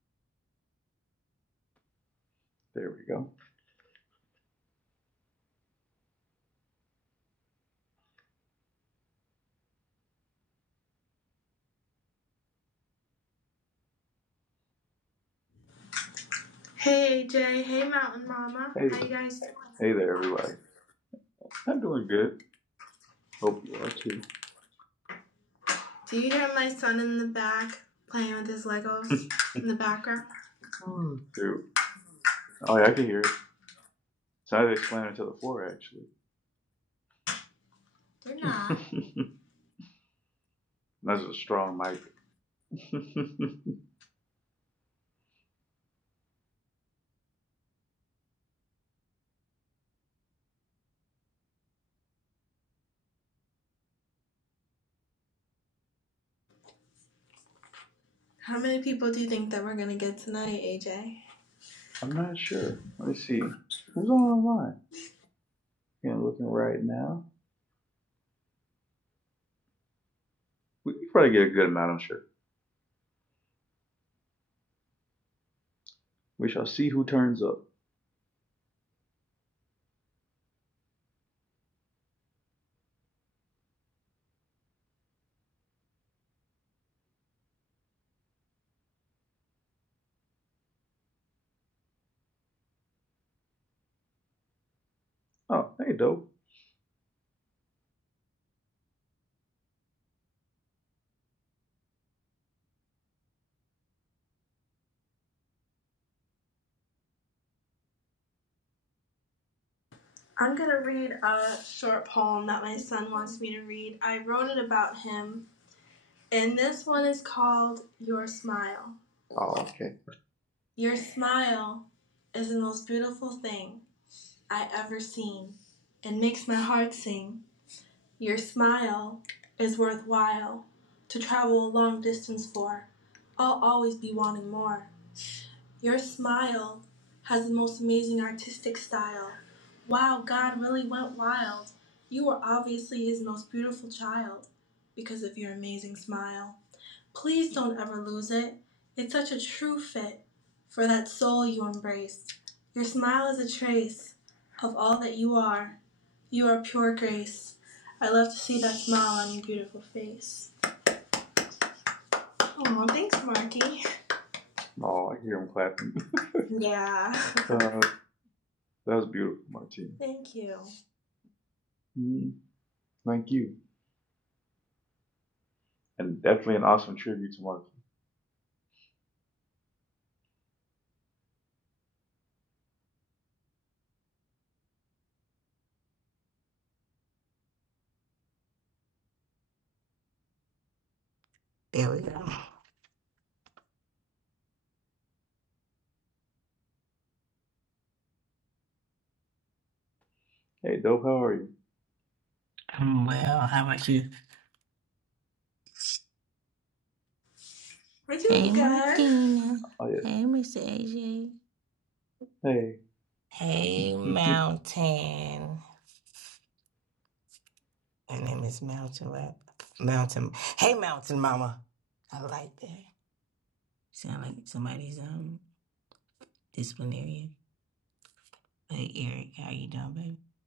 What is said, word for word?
There we go. Hey A J, hey Mountain Mama, hey. How you guys doing? Hey there everybody. I'm doing good. Hope you are too. Do you hear my son in the back playing with his Legos in the background? Oh, dude. Oh yeah, I can hear it. It's not they slamming to the floor actually. They're not. That's a strong mic. How many people do you think that we're going to get tonight, A J? I'm not sure. Let me see. Who's on online? Yeah, I'm looking right now. We can probably get a good amount, I'm sure. We shall see who turns up. Oh, hey, dope. I'm going to read a short poem that my son wants me to read. I wrote it about him, and this one is called Your Smile. Oh, okay. Your smile is the most beautiful thing I ever seen. It makes my heart sing. Your smile is worthwhile to travel a long distance for. I'll always be wanting more. Your smile has the most amazing artistic style. Wow, God really went wild. You are obviously his most beautiful child because of your amazing smile. Please don't ever lose it. It's such a true fit for that soul you embrace. Your smile is a trace of all that you are. You are pure grace. I love to see that smile on your beautiful face. Oh, thanks, Marky. Oh, I hear him clapping. Yeah. uh, that was beautiful, Martine. Thank you. Mm, thank you. And definitely an awesome tribute to Marky. There we go. Hey, Dope, how are you? I'm well. How about you? We're doing hey, good. Martina. Oh, yeah. Hey, Mister A J. Hey. Hey, Mountain. My name is Mountain, right? Mountain. Hey, Mountain Mama. I like that. Sound like somebody's um disciplinarian. Hey, Eric, how you doing, baby?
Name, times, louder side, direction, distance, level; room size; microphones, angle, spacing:
voice 1, 2.8-3.3 18.7-19.0 19.8-20.6 21.7-22.3 23.4-24.2 29.1-29.3 30.8-31.6 32.6-33.3 34.5-36.0 38.4-39.3 39.8-39.9 41.0-42.0 42.7-43.8 62.0-63.6 64.0-64.8 66.0-67.2 70.9-72.2 76.4-77.6 95.5-96.2 119.4-119.9 164.8-166.0 166.3-166.4 167.5-167.8 168.9-169.9 172.0-172.3 173.1-173.5 176.0-177.6 200.6-201.5 209.8-210.1 212.4-212.8 213.8-214.4, equal, 5° left, 0.3 m, -28 dB
voice 2, 15.9-19.7 20.1-20.5 21.5-21.6 22.8-22.9 23.8-23.9 25.1-25.2 25.6-27.8 28.1-30.5 30.7-30.8 31.8-33.5 34.8-35.0 37.3-37.4 38.2-38.8 41.8-42.0 57.7-57.8 58.4-61.3 61.6-62.8 63.4-64.0 64.9-65.1 110.4-115.4 116.3-118.9 119.3-119.7 120.8-121.8 122.3-123.8 124.1-125.5 126.0-127.4 127.7-127.8 128.2-129.2 129.6-130.6 131.1-132.8 133.4-134.8 135.1-135.6 135.8-136.8 137.2-139.4 139.8-141.7 142.1-144.4 145.1-146.5 146.8-148.5 149.0-150.2 150.8-152.1 152.8-154.1 154.5-155.7 156.3-159.7 159.9-164.2 164.6-164.7 166.2-167.9 170.0-170.8 207.4-207.7 208.1-209.4, left 2 dB, 55° left, 0.6 m, -29 dB
voice 3, 191.7-192.5 202.7-204.2 205.8-206.0 208.3-209.6 210.0-211.3 213.3-215.6 216.2-216.3 218.1-219.3 219.8-221.5 222.1-222.8 224.0-225.4 226.6-227.3 228.7-230.2, right 7 dB, 85° right, 0.3 m, -29 dB
3.2 x 2.8 x 4.6 m
head